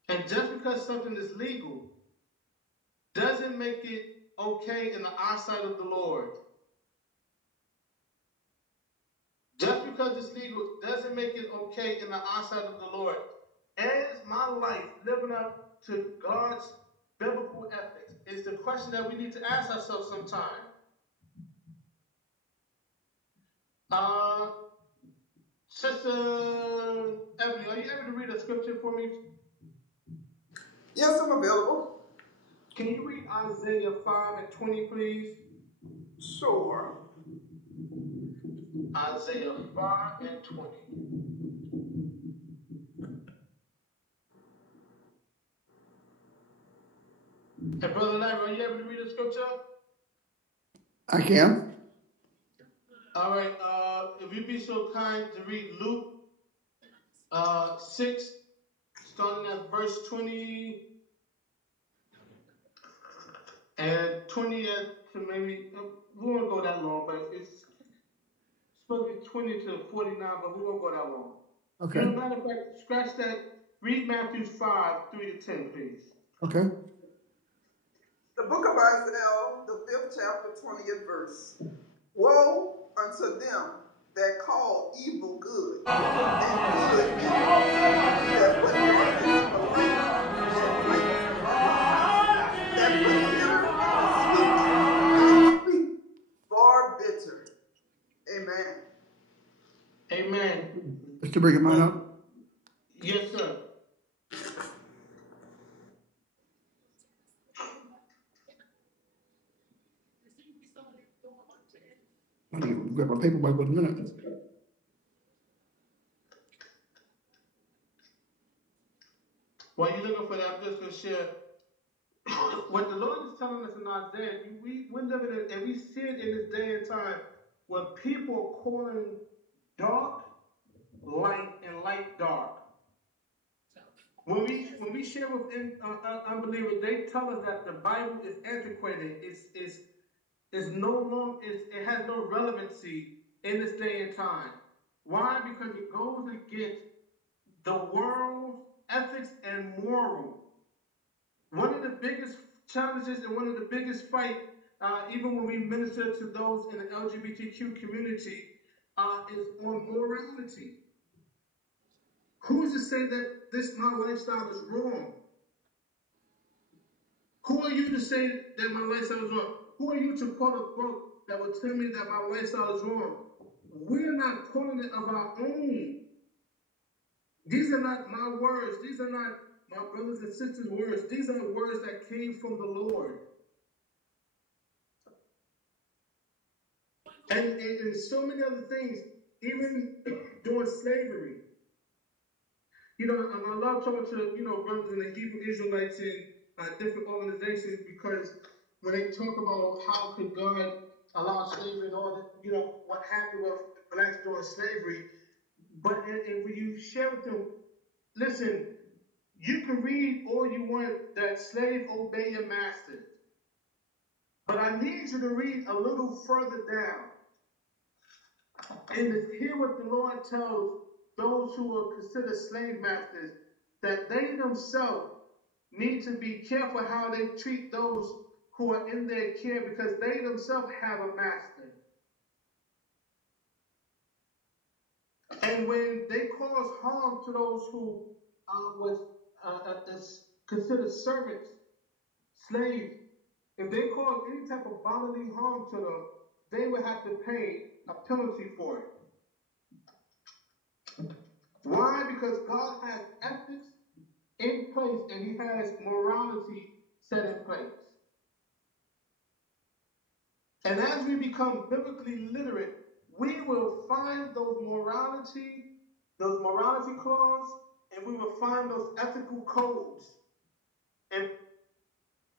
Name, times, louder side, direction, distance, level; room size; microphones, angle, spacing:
voice 1, 0.1-1.8 3.1-4.0 4.4-6.3 9.6-13.2 13.8-15.5 15.8-16.7 17.2-20.7 23.9-24.5 25.7-29.1 32.8-35.2 35.8-36.4 37.3-37.4 37.9-42.1 42.7-43.1 47.6-49.5 53.1-56.0 57.3-58.3 59.2-60.7 63.0-63.3 63.8-64.8 65.1-67.4 68.9-71.3 71.9-72.6 72.9-73.4 73.8-75.9 100.1-100.6 101.0-101.2 101.6-101.9 102.9-103.5 107.5-107.7 114.2-114.3 119.8-121.3 122.3-127.2 127.7-129.1 129.8-130.1 131.0-132.5 134.3-139.7 140.5-143.0 143.4-144.5 145.1-146.7 147.6-148.5 148.9-150.3 151.5-152.4 152.7-154.3 154.8-158.4 159.0-160.7 162.4-163.2 163.5-165.1 167.4-169.4 169.8-170.9 171.3-173.1 173.7-175.9 177.4-179.3 179.7-183.1 187.3-189.0 189.4-191.4 193.0-196.2 196.6-198.3 198.8-200.7 201.1-203.6 203.9-205.0 205.7-207.4 208.1-208.6 209.4-213.0 214.5-217.1 218.9-220.7 221.2-221.8 222.1-223.3 223.8-225.0 225.7-228.1 228.5-231.7 235.3-238.0 238.5-238.9 239.4-240.2 240.5-241.3 242.4-242.9 243.6-246.0 246.5-247.6 247.9-248.8 251.6-253.6 254.4-256.6 257.1-257.7 260.6-262.7 263.1-265.6 266.2-267.4 267.9-269.9 271.1-271.2, left 1 dB, 50° left, 1.5 m, -32 dB
voice 2, 31.0-31.8 36.2-36.9 78.4-81.5 82.2-82.6 83.0-83.7 84.2-85.8 86.4-87.6 88.3-90.0 90.5-91.1 91.4-92.1 92.8-94.7 95.2-95.4 95.6-95.8 96.5-97.4 98.3-98.7 104.3-104.7, left 2 dB, 80° left, 1.1 m, -26 dB
voice 3, 51.1-51.6 71.8-72.1 76.4-76.7 101.3-101.9 112.5-113.9, right 2 dB, 40° right, 0.4 m, -23 dB
sound 1, 85.9-95.5, equal, ahead, 0.6 m, -24 dB
5.4 x 4.9 x 5.0 m
head